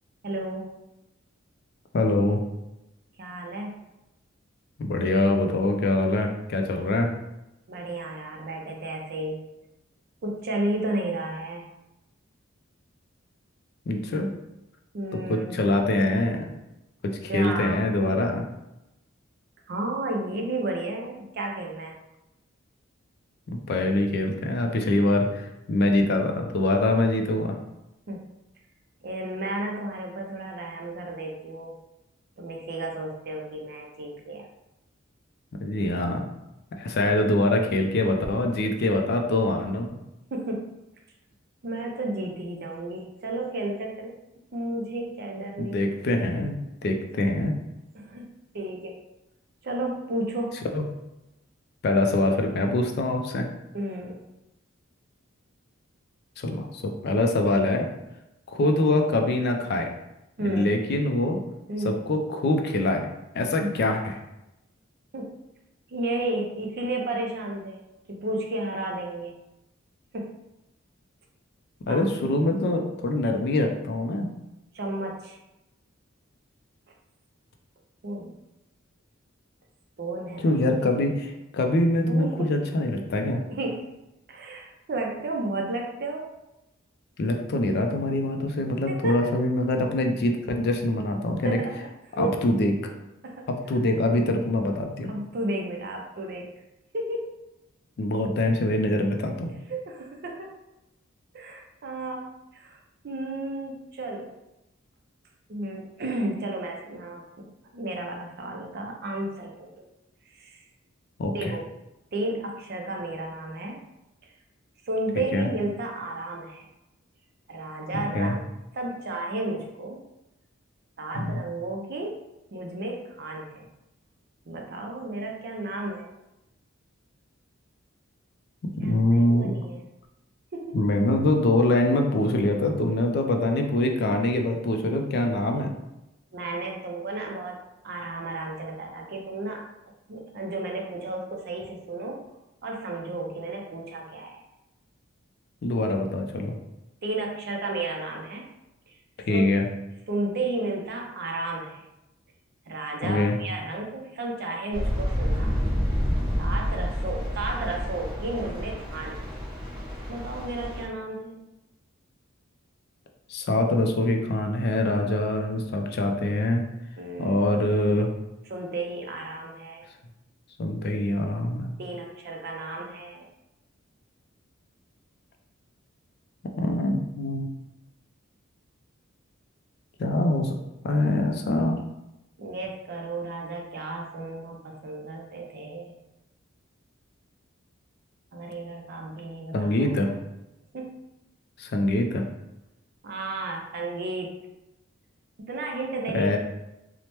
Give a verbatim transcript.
Hello. Hello. क्या हाल है? बढ़िया, बताओ क्या हाल है, क्या चल रहा है। बढ़िया यार, बैठे थे ऐसे ही। कुछ चल ही तो नहीं रहा है। अच्छा, तो कुछ हम्म। चलाते हैं, कुछ क्या? खेलते हैं दोबारा। हाँ, ये भी बढ़िया है। क्या खेलना है? पहले खेलते हैं, पिछली बार मैं जीता था, दोबारा मैं जीतूंगा। हम्म, ये मैं ना तुम्हारे ऊपर थोड़ा रहम कर देती हूँ। तुम इसी का सोचते हो कि मैं जीत गया। जी हाँ, ऐसा है तो दोबारा खेल के बताओ, जीत के बताओ तो मानो। मैं तो जीत ही जाऊंगी। चलो खेलते फिर। मुझे क्या डर नहीं। देखते हैं, देखते हैं। ठीक है। चलो पूछो। चलो, पहला सवाल फिर मैं पूछता हूँ आपसे। हम्म। चलो, सो पहला सवाल है। खुद वह कभी ना खाए, हम्म। लेकिन वो हम्म। सबको खूब खिलाए, ऐसा क्या है। ये इसीलिए परेशान थे कि पूछ के हरा देंगे। अरे हाँ। शुरू में तो थोड़ी नरमी रखता हूँ मैं। चम्मच। स्पून। स्पून है क्यों ना। यार, कभी कभी मैं तुम्हें कुछ अच्छा नहीं लगता क्या। लगते हो, बहुत लगते हो। लग तो नहीं रहा तुम्हारी बातों से, मतलब थोड़ा सा भी मैं अगर अपने जीत का जश्न मनाता हूँ क्या, देख। अब तू देख, अब तू देख, अभी तेरे को मैं बताती हूँ। अब तू देख बेटा, अब तू देख। बहुत टाइम से मेरी नजर में था तू। हाँ। हम्म, चलो। हम्म, चलो मैं हाँ, मेरा वाला सवाल का आंसर दो तुम। ओके। देखो, तीन अक्षर का मेरा नाम है। सुनते ठीक ही है। मिलता आराम है। राजा ओके। रंग सब चाहे मुझको। सात हम्म, रंगों की मुझ में खान है। बताओ मेरा क्या नाम है? क्या नहीं बनी है? मैंने तो दो लाइन में पूछ लिया था, तुमने तो पता नहीं पूरी कहानी के बाद पूछ रहे हो क्या नाम है। मैंने तुमको ना बहुत आराम आराम से बताया ताकि तुम ना जो मैंने पूछा उसको सही से सुनो और समझो कि मैंने पूछा क्या है। दोबारा बताओ चलो। तीन अक्षर का मेरा नाम है। सुन ठीक है। सुनते ही मिलता आराम है। राजा ओके। हो या रंक सब चाहे मुझको सुनना। सात रसों सात रसों की मुझ में खान है। बताओ मेरा क्या नाम है? सात रसों की खान है, राजा सब चाहते हैं, हम्म। और सुनते ही आराम है। सुनते ही आराम है। तीन अक्षर का नाम है। हम्म, क्या हो सकता है ऐसा। गेस करो, राजा क्या सुनना पसंद करते थे? अगर ये लड़का अब भी नहीं बता संगीत। पाया। संगीत। हाँ, संगीत। इतना हिंट दे के ए,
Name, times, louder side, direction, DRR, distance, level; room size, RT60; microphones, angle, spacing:
voice 1, 0.2-0.7 3.2-3.8 7.7-9.5 10.2-11.6 14.9-15.6 17.3-17.8 19.7-22.0 28.1-28.2 29.0-31.8 32.4-34.5 40.3-40.8 41.6-44.1 44.5-45.8 46.9-47.3 47.9-48.3 48.5-49.0 49.6-50.6 53.7-54.2 60.4-60.7 61.7-61.9 63.6-63.7 65.1-65.3 65.9-67.8 68.1-69.3 70.1-70.4 71.9-72.0 74.7-75.4 78.0-78.3 80.0-80.6 82.1-82.5 83.5-84.0 84.3-86.3 88.9-89.4 91.4-92.4 93.2-93.5 95.1-96.5 96.9-97.3 99.7-100.5 101.3-104.3 105.5-107.5 107.7-109.9 110.3-110.6 111.3-111.7 112.1-113.8 114.8-116.6 117.5-118.4 118.7-120.0 121.0-122.2 122.5-123.7 124.5-126.1 128.8-129.9 130.5-130.8 136.3-139.7 140.1-142.2 142.6-144.4 147.0-148.5 148.9-149.0 149.3-149.4 150.1-151.9 152.7-155.6 156.4-159.3 160.1-161.4 163.5-163.6 167.0-167.5 168.5-169.8 171.8-173.3 182.4-185.9 188.3-190.2 190.7-191.0 193.0-194.3 195.4-196.4, right 2 dB, 50° right, 1 dB, 0.5 m, -33 dB
voice 2, 1.9-2.4 4.8-7.1 13.9-14.3 15.1-16.5 17.0-18.5 23.5-27.6 35.6-36.3 36.7-39.9 45.7-47.6 50.7-50.8 51.8-53.5 56.4-57.9 58.5-59.9 60.4-61.4 61.8-64.1 71.8-74.3 80.4-83.4 87.2-91.7 92.2-92.7 93.5-95.1 98.0-99.5 111.2-111.5 115.3-115.5 117.9-118.4 121.1-121.4 128.6-129.5 130.7-135.7 145.6-146.5 149.3-149.7 153.0-153.4 163.3-166.7 167.2-168.1 170.6-171.7 176.6-177.5 180.0-180.6 180.8-181.8 189.5-190.1 191.6-192.3 196.1-196.4, left 1 dB, 50° left, 4 dB, 0.3 m, -24 dB
sound 1, 154.7-160.9, equal, 20° right, 0.8 m, -29 dB
3.1 x 2.1 x 2.9 m, 0.92 s
head